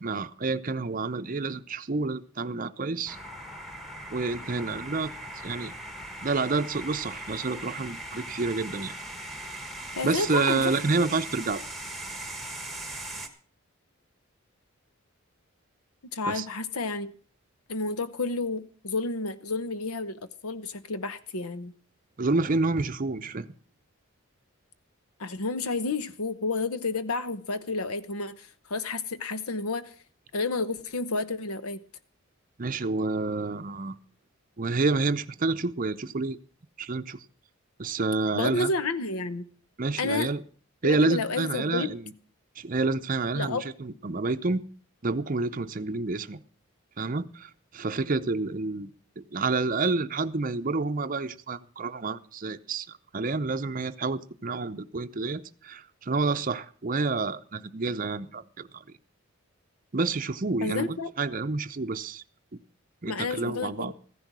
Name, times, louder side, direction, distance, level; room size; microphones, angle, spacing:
voice 1, 0.0-3.2 4.1-5.1 5.4-5.7 6.2-8.9 10.0-11.6 16.3-16.4 22.2-23.5 32.6-34.0 34.6-36.4 36.8-37.2 37.8-38.7 39.8-40.4 40.8-42.1 42.6-44.6 45.0-46.4 47.0-48.9 49.2-52.9 53.1-58.8 59.9-62.2 63.0-63.9, right 3 dB, 40° right, 0.6 m, -29 dB
sound 1, 3.1-13.3, right 1 dB, ahead, 1.4 m, -39 dB
voice 2, 10.0-11.1 16.1-17.1 17.7-21.7 25.2-29.9 30.3-31.8 38.3-39.5 40.0-40.3 40.8-41.9 43.3-43.7 60.6-61.1 63.1-63.9, left 3 dB, 85° left, 1.0 m, -31 dB
15.0 x 10.5 x 6.1 m
head